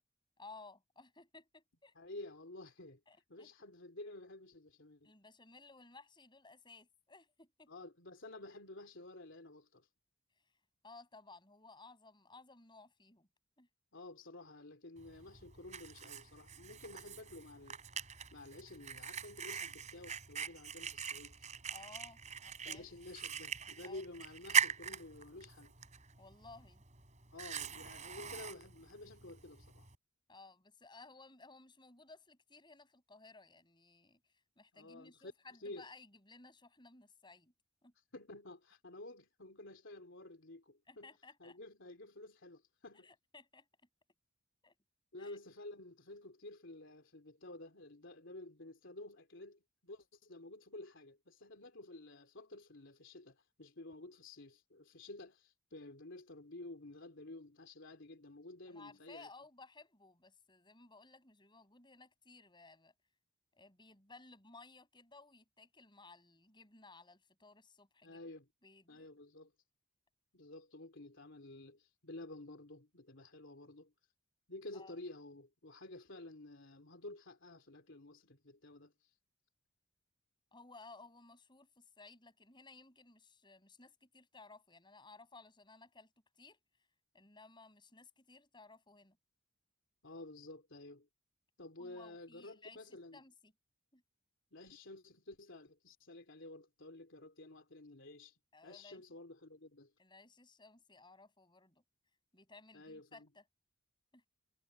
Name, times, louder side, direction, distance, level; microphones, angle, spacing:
voice 1, 0.4-1.9 3.1-3.5 5.0-7.7 10.8-13.3 13.6-13.7 21.7-22.9 23.8-24.0 26.2-26.8 30.3-37.5 37.8-37.9 40.9-41.6 42.9-43.7 44.6-44.7 45.2-45.4 58.7-62.9 63.5-68.2 68.6-69.1 74.7-74.9 80.5-86.1 86.4-86.6 87.1-89.2 91.8-93.5 93.9-94.0 98.5-99.0 100.0-101.8 102.3-103.4 104.1-104.2, left 3 dB, 20° left, 7.5 m, -58 dB
voice 2, 1.9-3.0 3.3-5.1 7.7-9.9 13.9-17.8 18.3-21.4 22.6-25.7 27.3-29.9 34.7-35.3 35.6-35.9 38.1-41.1 41.4-43.1 45.1-59.3 68.0-68.5 68.9-69.5 70.3-73.9 74.5-79.1 90.0-91.1 91.6-93.2 94.5-99.9 102.7-103.3, left 2 dB, 60° left, 3.4 m, -52 dB
Fire, 15.0-30.0, right 7 dB, 35° right, 5.4 m, -41 dB
head